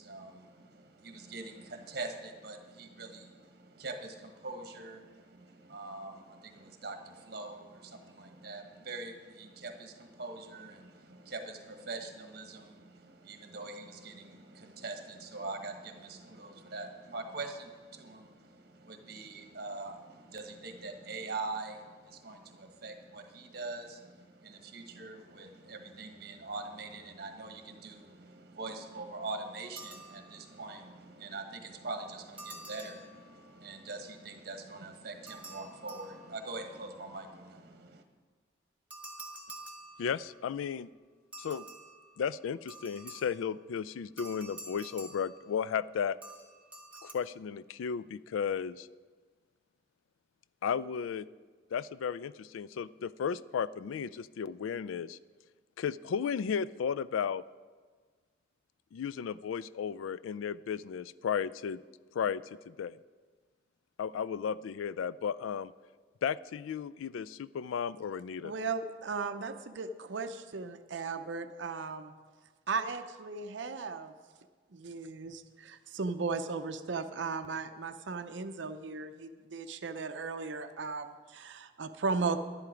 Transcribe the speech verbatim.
Um, he was getting contested, but he really kept his composure. Um, I think it was Doctor Flo or something like that. Very, he kept his composure and kept his professionalism, even though he was getting contested. So I got to give him his kudos for that. My question to him would be, uh, does he think that A I is going to affect what he does in the future with everything being automated? And I know you can do voice over automation at this point, and I think it's probably just going to get better. And does he think that's going to affect him going forward? I'll go ahead and close my mic. Yes, I mean, so that's interesting. He said he'll, he'll she's doing the voiceover. We'll have that question in the queue because I would, that's a very interesting. So the first part for me is just the awareness. Because who in here thought about using a voiceover in their business prior to prior to today? I, I would love to hear that. But um, back to you, either Supermom or Anita. Well, um, that's a good question, Albert. Um, I actually have used some voiceover stuff. Uh, my, my son Enzo here, he did share that earlier, um, a promo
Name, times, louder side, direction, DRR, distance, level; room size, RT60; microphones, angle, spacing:
voice 1, 0.0-38.0, right 3 dB, 50° right, 5 dB, 1.3 m, -43 dB
sound 1, 29.8-30.7 32.4-33.7 35.3-36.7 38.9-40.5 41.3-43.6 44.2-45.9 46.2-47.1, right 2 dB, 5° right, 0.9 m, -49 dB
voice 2, 40.0-40.9 41.4-41.7 42.2-46.2 47.0-48.9 50.6-51.3 51.7-55.2 55.8-57.4 58.9-61.8 62.1-63.0 64.0-65.7 66.2-68.5, left 7 dB, 85° left, 18 dB, 0.3 m, -34 dB
voice 3, 68.4-72.1 72.7-74.1 74.7-82.4, right 4 dB, 65° right, 9 dB, 0.6 m, -36 dB
11.5 x 10.5 x 5.0 m, 1.5 s
head